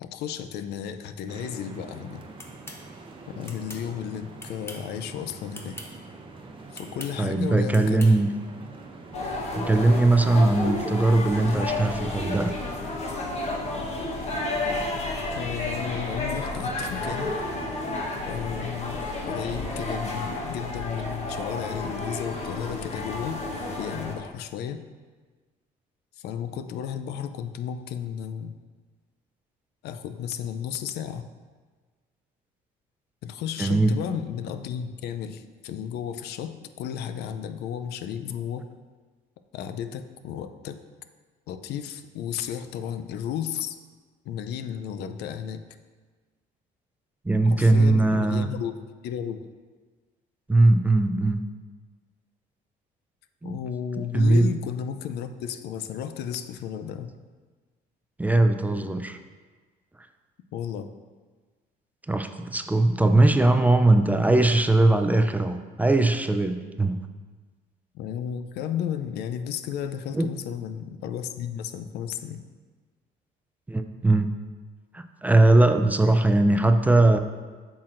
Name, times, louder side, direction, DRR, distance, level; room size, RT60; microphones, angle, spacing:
voice 1, 0.0-2.2 3.3-5.8 6.7-8.2 15.3-17.3 18.3-23.4 23.8-24.8 26.2-28.6 29.8-31.3 33.2-38.7 39.5-40.8 41.5-43.8 44.3-45.6 47.4-48.7 49.0-49.5 53.4-57.1 60.5-60.9 67.9-72.4, left 8 dB, 75° left, 10 dB, 0.4 m, -33 dB
sound 1, 1.3-20.4, right 3 dB, 30° right, 0.7 m, -44 dB
sound 2, 2.4-2.8 3.5-3.8 4.4-4.9 5.5-5.9 6.7-7.1 7.7-8.1, left 1 dB, 15° left, 0.9 m, -41 dB
voice 2, 7.2-8.3 9.5-12.5 33.6-34.0 47.3-48.5 50.5-51.5 53.4-53.6 54.1-54.5 58.2-59.2 62.1-67.0 70.1-70.3 73.7-74.3 74.9-77.2, right 2 dB, 10° right, 7 dB, 0.3 m, -20 dB
sound 3, 9.1-24.2, left 2 dB, 40° left, 1.1 m, -31 dB
8.5 x 5.8 x 2.5 m, 1.4 s
cardioid pair, 110°, 17 cm